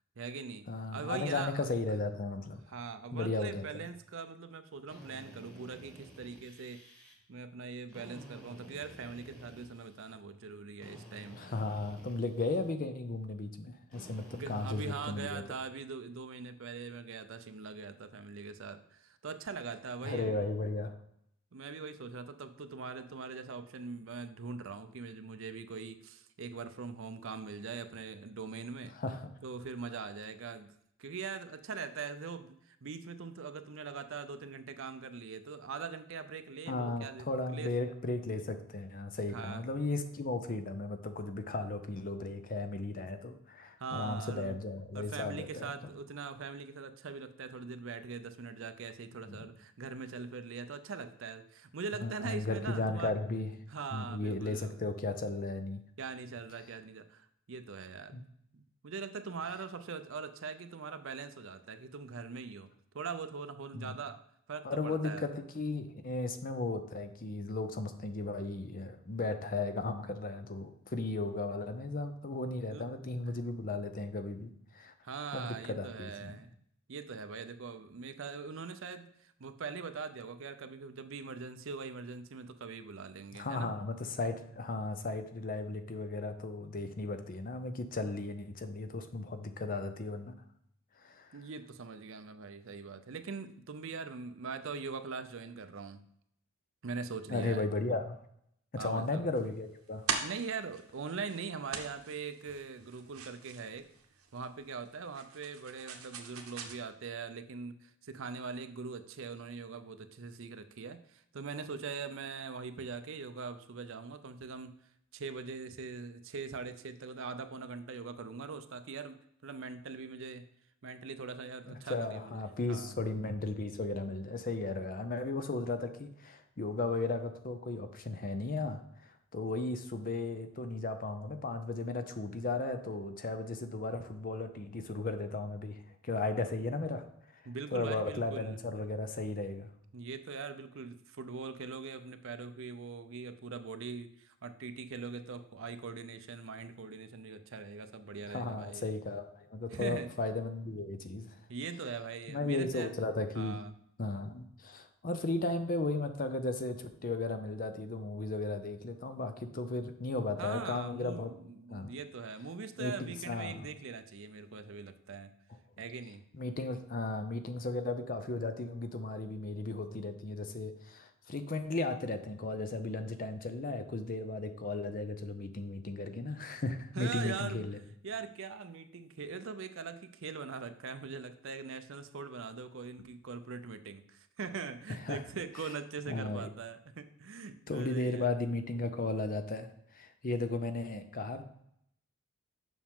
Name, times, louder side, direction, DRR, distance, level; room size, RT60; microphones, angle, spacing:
voice 1, 0.2-0.7 0.9-1.7 2.7-6.8 7.3-11.4 14.3-20.4 21.5-28.9 29.4-30.7 31.0-37.7 39.3-39.6 43.8-44.6 44.9-53.1 53.7-54.8 56.0-58.2 58.5-62.7 62.9-64.2 64.5-65.2 72.7-72.8 73.3-73.4 75.0-76.5 76.9-83.7 91.3-96.0 96.8-97.7 98.8-99.3 100.2-103.9 104.3-114.7 115.1-119.2 119.4-120.4 120.8-122.4 122.7-123.0 137.4-138.6 139.9-148.8 149.7-150.1 151.5-152.9 153.3-153.7 160.4-165.3 165.8-166.2 176.9-177.7 178.0-188.3, right 5 dB, 65° right, 10 dB, 0.6 m, -42 dB
voice 2, 0.7-2.6 3.1-3.6 11.3-15.4 20.0-20.9 28.9-29.2 36.7-45.7 49.3-49.5 52.0-53.5 53.9-55.8 58.1-58.2 63.7-64.0 64.6-74.9 75.3-76.4 83.3-90.3 91.0-91.3 97.3-98.2 98.7-100.1 121.9-137.0 137.7-139.7 148.3-151.4 152.3-153.6 154.0-161.3 161.7-161.9 162.8-163.7 166.3-177.8 185.1-185.2 186.1-186.5 187.7-189.7 189.9-191.4, left 2 dB, 40° left, 9 dB, 0.6 m, -35 dB
Drill, 4.9-7.1 7.9-10.1 10.8-12.7 13.9-15.3, equal, 5° left, 1.5 m, -53 dB
sound 1, 99.4-106.8, right 6 dB, 90° right, 1.1 m, -42 dB
7.2 x 5.9 x 3.6 m, 0.71 s
head